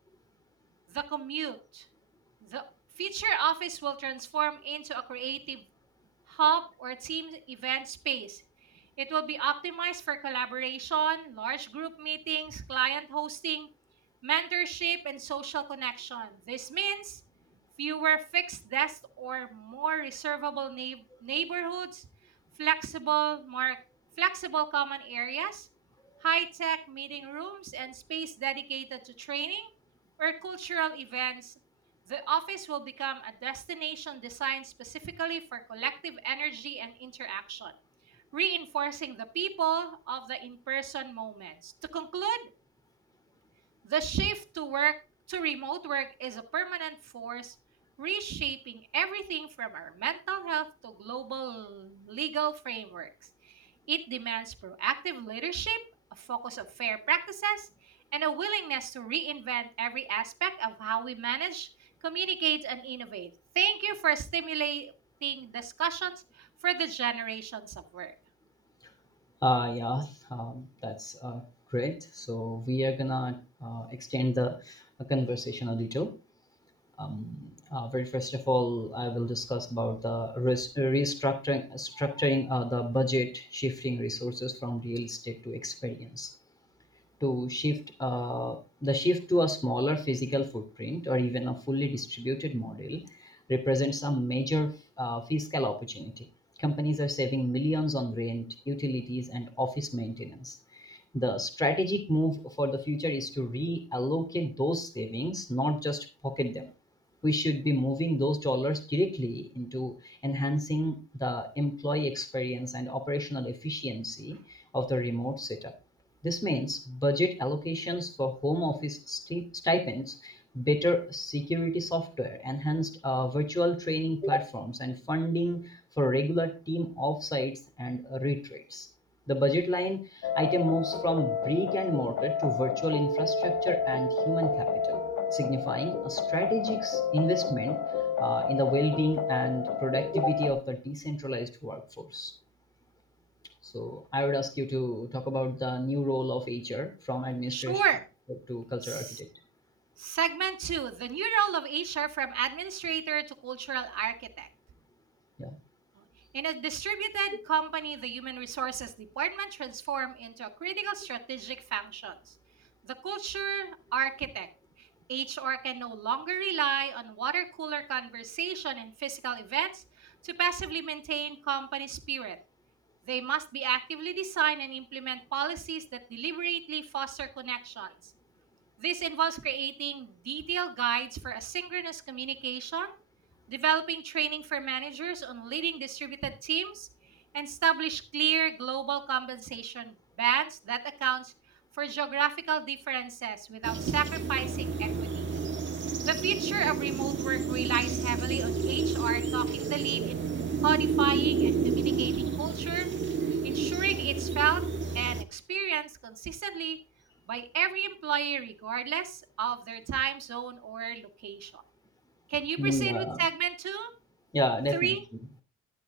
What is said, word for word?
The commute. The future office will transform into a creative hub or team event space. It will be optimized for collaboration, large group meetings, client hosting, mentorship, and social connection. This means fewer fixed desks or more reservable neigh- neighborhoods, flexible, mar- flexible common areas, high-tech meeting rooms, and space dedicated to training or cultural events. The office will become a destination designed specifically for collective energy and interaction, reinforcing the people of the in-person moments. To conclude, the shift to work to remote work is a permanent force reshaping everything from our mental health to global legal frameworks. It demands proactive leadership, a focus on fair practices, and a willingness to reinvent every aspect of how we manage, communicate, and innovate. Thank you for stimulating discussions for the generations of work. Uh, yeah, um, that's uh, great. So we are gonna uh, extend the uh, conversation a little. Um, uh, very first of all, I will discuss about the res- restructuring, structuring uh, the budget, shifting resources from real estate to experience. To shift uh, the shift to a smaller physical footprint or even a fully distributed model represents a major uh, fiscal opportunity. Companies are saving millions on rent, utilities, and office maintenance. The strategic move for the future is to reallocate those savings, not just pocket them. We should be moving those dollars directly into enhancing the employee experience and operational efficiency of the remote setup. This means budget allocations for home office sti- stipends, better security software, enhanced uh, virtual training platforms, and funding for regular team offsites and retreats. The budget line item moves from brick and mortar to virtual infrastructure and human capital, signifying a strategic investment uh, in the well being and productivity of the decentralized workforce. So, I would ask you to talk about the new role of H R from administration Sure. to culture architect. Segment two, the new role of H R from administrator to cultural architect. Yeah. In a distributed company, the human resources department transforms into a critical strategic functions. The culture architect, H R can no longer rely on water cooler conversation and physical events to passively maintain company spirit. They must be actively design and implement policies that deliberately foster connections. This involves creating detailed guides for asynchronous communication, developing training for managers on leading distributed teams, and establish clear global compensation bands that accounts for geographical differences without sacrificing equity. The future of remote work relies heavily on H R talking the lead in codifying and communicating culture, ensuring it's felt and experienced consistently by every employee regardless of their time zone or location. Can you Mm, proceed with uh, segment two? yeah, Three? definitely.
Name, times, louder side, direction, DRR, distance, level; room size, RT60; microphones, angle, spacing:
voice 1, 0.9-1.8 2.5-2.6 3.0-5.6 6.3-8.4 9.0-13.7 14.2-17.2 17.8-22.1 22.6-23.8 24.2-25.7 26.2-29.7 30.2-31.5 32.1-37.7 38.3-42.5 43.8-45.0 45.3-47.5 48.0-53.1 53.6-55.8 56.2-57.7 58.1-61.7 62.0-63.3 63.5-64.9 65.2-68.1 147.5-148.0 148.8-149.2 150.0-154.5 156.3-162.3 162.8-164.5 165.1-172.4 173.1-175.8 176.1-177.9 178.8-183.0 183.5-186.9 187.3-191.3 191.8-195.3 196.1-200.2 200.6-202.9 203.4-204.6 204.9-206.8 207.3-211.6 212.3-213.9 214.7-215.0, right 9 dB, 60° right, 5 dB, 1.8 m, -32 dB
voice 2, 69.4-71.4 71.7-76.1 77.0-86.3 87.2-96.3 96.6-106.7 107.2-115.7 116.2-128.9 129.3-135.0 135.3-142.3 143.6-147.8 148.5-149.3 155.4-155.5 212.6-213.2 214.3-215.0, equal, 10° left, 7 dB, 2.7 m, -30 dB
sound 1, 130.2-140.5, left 5 dB, 85° left, 1.5 m, -30 dB
sound 2, 193.6-205.2, right 5 dB, 40° right, 1.4 m, -30 dB
13.0 x 8.1 x 3.8 m, 0.29 s
cardioid pair, 90°, 30 cm